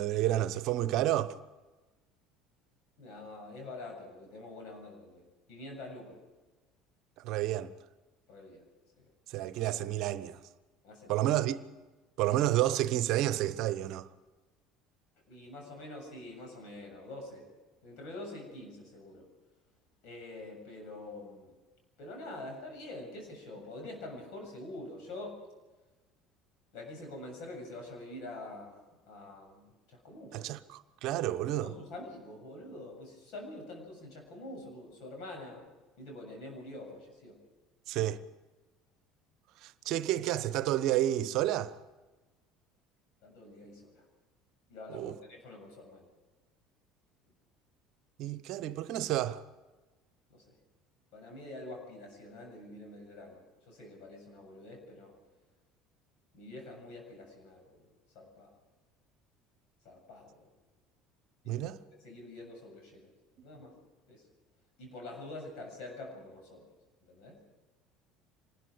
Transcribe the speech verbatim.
Belgrano, ¿se fue muy caro? No, es barato, porque tenemos buena onda con todo. quinientas lucas. Re bien. Re bien, sí. Se alquila hace mil años. Hace Por lo menos, di- por lo menos doce quince años sé que está ahí, ¿o no? Y más o menos, sí, más o menos, doce. Entre doce y quince seguro. Eh, pero, pero nada, está bien, qué sé yo, podría estar mejor seguro. Yo la quise convencer de que se vaya a vivir a, a A Chascomús. Chasco. Claro, Con sus boludo. amigos, boludo. Pues sus amigos están todos en Chascomús, su, su hermana, viste, porque Nené murió, falleció. Sí. Che, ¿qué, qué hace? ¿Está todo el día ahí sola? Está todo el día ahí sola. Y habla por Uh. teléfono con su hermana. Y claro, ¿y por qué no se va? No sé. Para mí hay algo aspiracional de vivir en Belgrano. Yo sé que parece una boludez, pero mi vieja es muy aspiracional, boludo. Zarpado. Zarpado. Dice Mira. de seguir viviendo sobre hielo. Nada más. Eso. Y por las dudas estar cerca por nosotros. ¿Entendés?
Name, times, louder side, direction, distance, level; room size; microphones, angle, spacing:
voice 1, 0.0-1.3 7.2-7.7 9.3-10.4 11.1-11.6 12.2-14.1 30.3-31.7 37.9-38.2 39.6-41.7 44.9-45.2 48.2-49.4 61.5-61.8, right 13 dB, 55° right, 0.9 m, -30 dB
voice 2, 3.0-6.2 8.3-8.7 9.0-9.1 10.8-11.5 15.3-17.5 17.8-19.3 20.0-21.5 22.0-25.4 26.7-28.8 29.1-30.5 31.1-35.6 36.0-37.4 43.2-44.1 44.7-46.1 50.3-50.4 51.1-55.1 56.3-57.9 58.1-58.6 59.8-60.5 61.4-61.7 62.0-63.1 63.4-63.8 64.1-64.3 64.8-66.7 67.1-67.4, left 2 dB, 60° left, 7.3 m, -46 dB
26.0 x 20.5 x 5.2 m
figure-of-eight pair, 65°, 0 cm